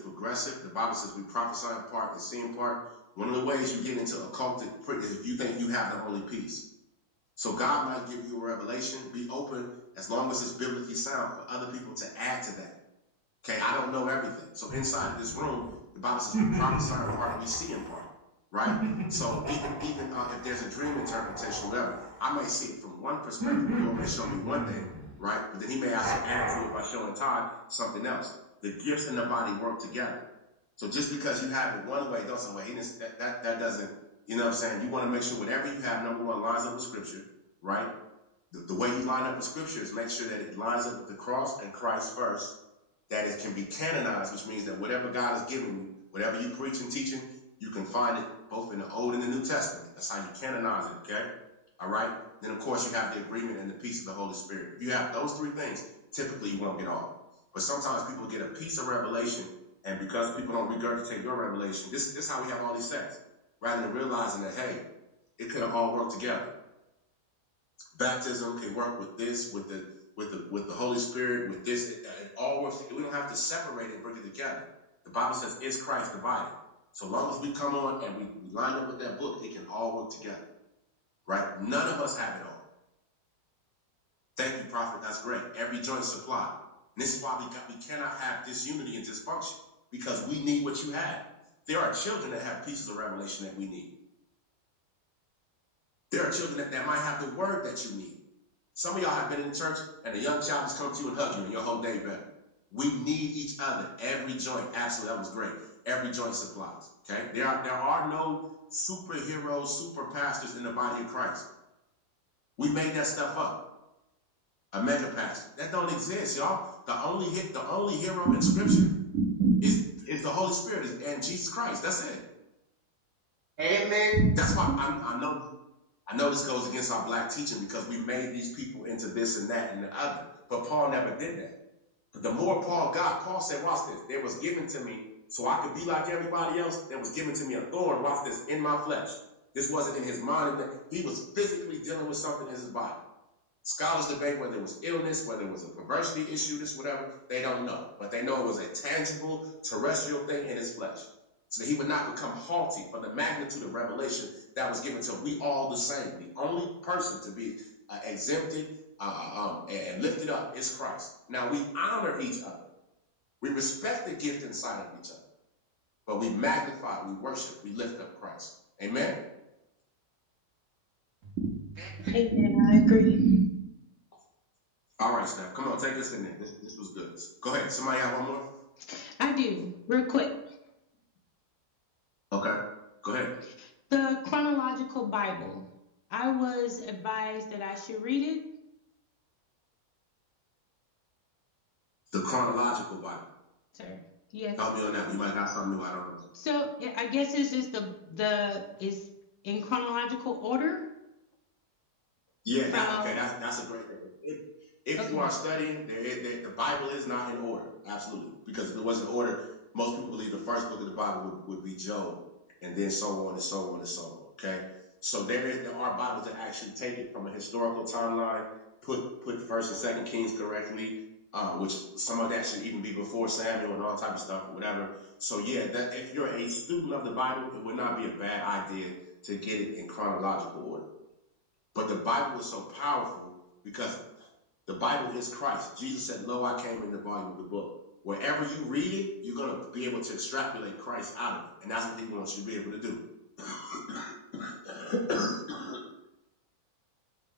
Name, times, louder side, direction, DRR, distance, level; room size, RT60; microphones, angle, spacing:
voice 1, 0.0-2.8 3.2-6.6 7.4-9.7 9.9-12.7 13.4-15.7 15.9-18.0 18.5-18.8 19.1-21.9 22.2-24.9 25.2-28.3 28.6-30.2 30.8-33.9 34.3-37.2 37.6-37.9 38.5-42.5 43.1-45.9 46.1-47.3 47.6-48.2 48.5-51.3 51.8-52.1 52.4-55.8 56.1-57.0 57.5-59.5 59.8-63.1 63.6-64.8 65.4-66.5 67.9-69.8 70.2-74.6 75.1-76.5 76.9-80.4 81.3-82.6 84.4-86.5 87.0-89.5 89.9-91.2 91.7-93.8 96.1-98.1 98.8-102.2 102.7-105.5 105.9-106.7 107.0-108.4 108.7-111.4 112.6-113.5 114.7-116.6 116.9-118.9 119.6-119.8 120.1-122.2 124.4-125.5 126.1-131.5 132.1-135.0 135.3-139.2 139.5-142.9 143.6-151.1 151.5-158.6 159.0-162.5 163.4-165.2 166.1-168.5 168.8-169.1 175.0-178.4 182.3-182.6 183.0-183.3 187.7-187.8 192.1-193.2 194.6-196.2 202.4-204.4 204.9-209.5 209.7-212.1 212.6-214.6 215.0-218.4 218.8-221.0 221.3-224.9 225.2-228.9 229.2-230.8 231.7-233.3 233.6-234.3 234.7-237.7 238.0-243.0 243.4-245.9, left 2 dB, 65° left, -1 dB, 0.7 m, -32 dB
sound 1, 14.7-15.7 16.3-18.0 18.6-22.4 23.4-25.2 26.0-26.8, right 1 dB, 30° right, 0.5 m, -33 dB
voice 2, 118.3-118.8 119.1-119.5 123.6-124.3 171.8-173.4, right 3 dB, 70° right, -1 dB, 0.7 m, -23 dB
voice 3, 172.1-173.0 178.9-180.3 183.9-185.7 186.1-188.4 193.7-194.0 194.3-194.5 196.3-199.0 199.4-200.8 202.7-203.1 205.0-205.3, left 6 dB, 90° left, 4 dB, 1.3 m, -30 dB
5.4 x 2.1 x 3.5 m, 0.88 s
omnidirectional pair, 1.9 m